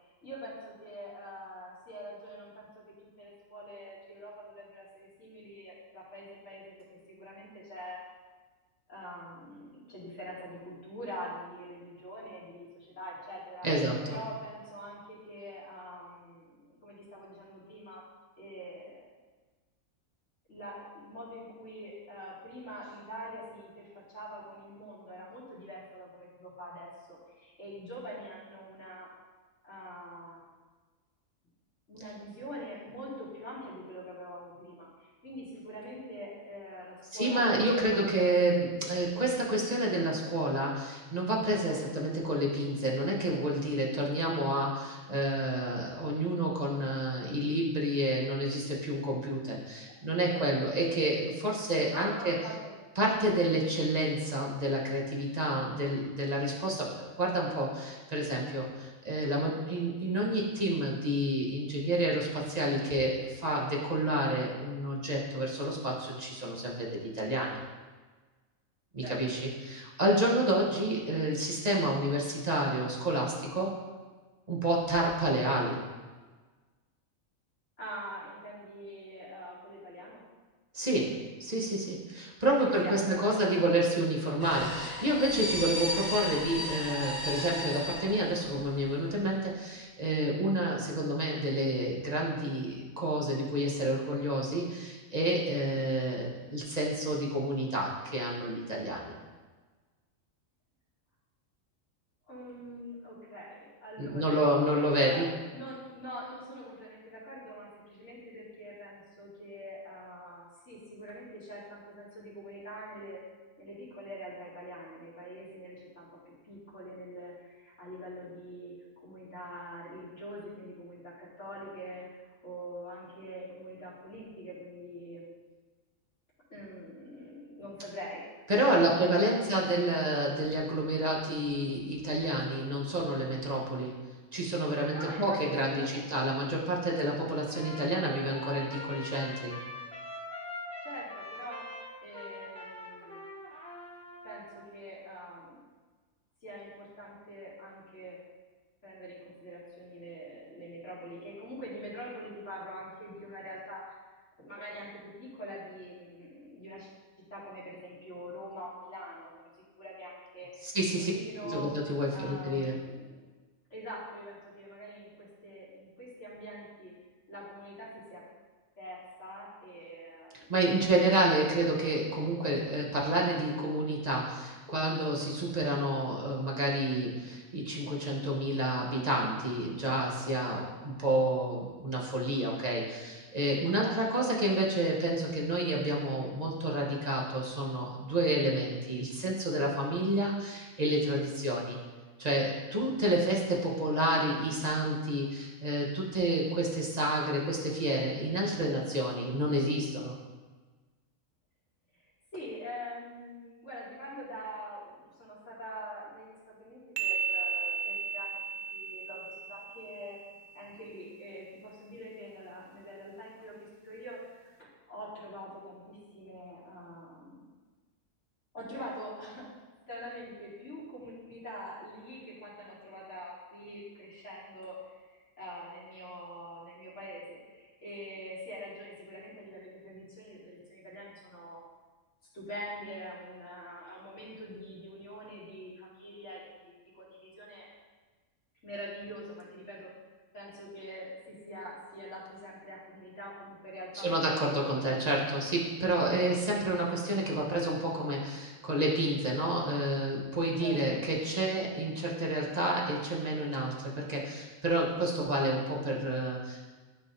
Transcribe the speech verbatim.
Io penso che, ehm, sì, hai ragione, non penso che tutte le scuole, cioè in Europa dovrebbero essere simili tra paese e paese, perché sicuramente c'è ehm, c'è differenza di cultura, di religione, di società, eccetera. Esatto. Però penso anche che, ehm, come ti stavo dicendo prima, ehm la il modo in cui, ehm, prima l'Italia si interfacciava con il mondo era molto diverso da come lo fa adesso e i giovani hanno una uhm una visione molto più ampia di quello che avevamo prima. Quindi sicuramente, ehm, la Sì, scuola ma io credo che, ehm, questa questione della scuola non va presa esattamente con le pinze, non è che vuol dire torniamo a, ehm, ognuno con i libri e non esiste più un computer. Non è quello, è che forse No, no, anche infatti. parte dell'eccellenza, della creatività, del della risposta guarda un po', per esempio, ehm, la ma in in ogni team di ingegneri aerospaziali che fa decollare un oggetto verso lo spazio ci sono sempre degli italiani. Mi Certo. capisci? Al giorno d'oggi, ehm, il sistema universitario scolastico un po' tarpa le ali. Ah, intendi, uhm, quello italiano? Sì, sì, sì, sì, proprio per Sì, questa anche cosa di volersi uniformare. Io invece ti volevo proporre di, ehm, per esempio da parte mia, adesso come mi è venuto in mente, ehm, una secondo me delle grandi cose di cui essere orgogliosi è, ehm, il senso di comunità che hanno gli italiani. Uhm, okay. N non Allora, lo non lo vedi? ehm, non no, non sono completamente d'accordo, ma semplicemente perché penso che, uhm, sì, sicuramente c'è tanto senso di comunità nelle nelle piccole realtà italiane, nei paesi, nelle città un po' più piccole, nel a livello di comunità religiose, quindi comunità cattoliche o anche comunità politiche, quindi mhmm, non saprei. Però la Uhm prevalenza del degli agglomerati italiani non sono le metropoli. Ci sono veramente No, poche infatti grandi sì. città, la maggior parte della popolazione italiana vive ancora in piccoli centri. Certo, però, ehm, penso che, uhm, sia importante anche prendere in considerazioni le le metropoli, che comunque di metropoli ti parlo anche di una realtà magari anche più piccola di mhmm, di una città come per esempio Roma o Milano. Sono sicura che anche Sì, sì, sì, so Torino cosa ti vuoi far riferire. uhm, esatto, io penso che magari in queste in questi ambienti la comunità si sia persa, Ma ehm in generale credo che comunque, ehm, parlare di comunità quando si superano, uhm, magari i cinquecentomila abitanti già sia un po' una follia, okay. Ehm, un'altra cosa che invece penso che noi abbiamo molto radicato sono due elementi: il senso della famiglia e le tradizioni. Cioè tutte le feste popolari, i santi, ehm, tutte queste sagre, queste fiere in altre nazioni non esistono. Sì, ehm, guarda ti parlo da mhmm, sono stata negli Stati Uniti per per tre anni, quindi l'ho vissuto anche anche lì e ti posso dire che nella nelle realtà in cui l'ho vissuto io ho trovato tantissime uhm ho trovato stranamente più comunità lì che quanta ne ho trovata qui crescendo, uhm, nel mio nel mio paese. Ehm, sì, hai ragione, sicuramente a livello di tradizioni, le tradizioni italiane sono stupende, è un è un momento di di unione, di famiglia, di di condivisione meraviglioso, ma ti ripeto, penso che si sia si è dato sempre a comunità o comunque realtà Sono d'accordo con te, certo, sì, però è sempre una questione che va presa un po' come con le pinze, no, ehm, puoi dire Certo. che c'è in certe realtà e c'è meno in altre, perché però questo vale un po' per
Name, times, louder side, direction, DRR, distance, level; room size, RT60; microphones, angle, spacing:
voice 1, 0.0-2.8 3.2-8.1 8.9-13.7 14.1-18.0 18.4-19.0 20.5-29.1 29.6-30.4 31.9-38.0 41.5-41.8 51.9-52.7 69.0-69.4 77.8-80.2 82.5-83.4 102.3-104.3 104.9-113.3 113.6-118.7 119.0-125.3 126.5-129.4 134.9-136.2 140.8-141.7 142.0-143.2 144.2-145.6 146.4-148.2 148.8-154.0 154.4-156.9 157.3-159.3 159.8-161.7 162.1-163.2 163.7-166.9 167.3-168.2 168.8-170.5 180.4-181.0 183.7-184.5 201.9-208.4 208.7-210.2 210.5-217.4 218.5-219.5 219.9-224.9 225.4-231.6 232.3-237.7 238.6-239.9 240.3-244.5 244.8-245.0 250.6-251.0, equal, 55° left, -8 dB, 2.8 m, -44 dB
voice 2, 13.6-14.0 37.1-52.4 53.0-67.6 68.9-73.7 74.5-75.8 80.7-81.1 81.4-99.1 104.0-105.3 128.5-133.9 134.3-139.5 160.7-161.1 161.4-162.7 170.3-191.8 192.2-200.1 243.9-256.6, right 1 dB, 30° right, -3 dB, 1.1 m, -29 dB
sound 1, 84.4-88.8 89.1-89.2, left 1 dB, 80° left, 2.5 m, -35 dB
Trumpet, 137.5-144.6, left 1 dB, 5° left, 0.7 m, -43 dB
sound 2, 207.0-210.5, right 6 dB, 70° right, 0.4 m, -34 dB
11.5 x 4.8 x 2.7 m, 1.3 s
omnidirectional pair, 1.4 m